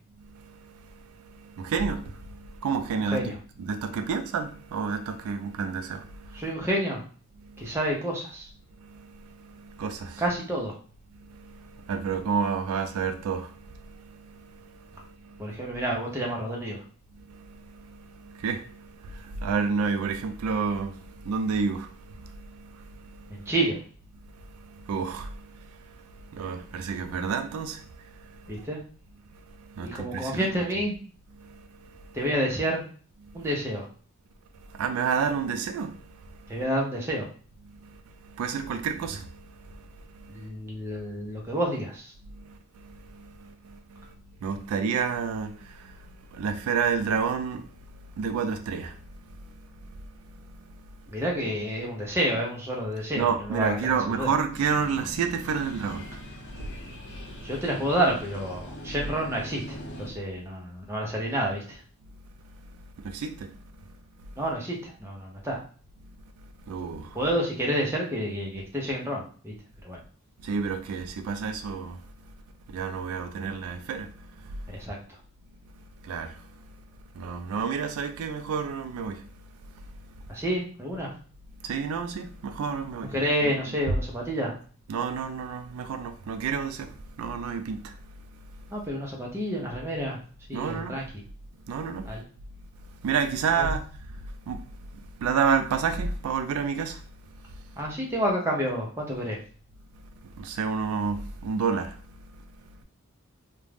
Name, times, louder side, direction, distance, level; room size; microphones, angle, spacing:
voice 1, 0.2-3.3 3.6-6.4 7.4-7.8 8.8-10.2 11.1-15.6 17.1-23.5 24.4-28.7 29.5-30.5 31.4-32.2 33.3-33.5 34.7-36.6 37.7-40.5 42.3-44.1 44.4-47.7 48.2-49.0 49.4-50.1 53.2-56.1 56.6-56.7 63.0-63.6 66.7-67.2 70.4-72.0 72.7-74.6 76.0-76.5 77.1-79.3 79.7-79.9 81.6-83.1 83.4-83.6 84.9-88.0 90.5-91.0 91.7-92.1 93.0-93.8 94.2-97.0 97.5-97.8 100.2-102.0, right 6 dB, 75° right, 0.3 m, -31 dB
voice 2, 3.0-3.3 6.3-7.0 7.6-8.5 10.2-10.7 15.4-16.8 23.3-23.8 28.5-28.8 29.8-30.9 32.1-32.8 33.3-33.9 36.5-37.3 40.3-42.1 51.1-54.3 57.4-61.8 64.4-65.6 67.1-69.5 69.8-70.0 74.7-75.2 80.3-81.1 83.1-84.5 88.7-90.2 90.5-91.1 92.0-92.2 93.6-93.7 97.8-99.4, right 1 dB, 10° right, 0.6 m, -29 dB
sound 1, 54.5-60.1, equal, 55° left, 0.6 m, -41 dB
2.4 x 2.1 x 3.3 m
head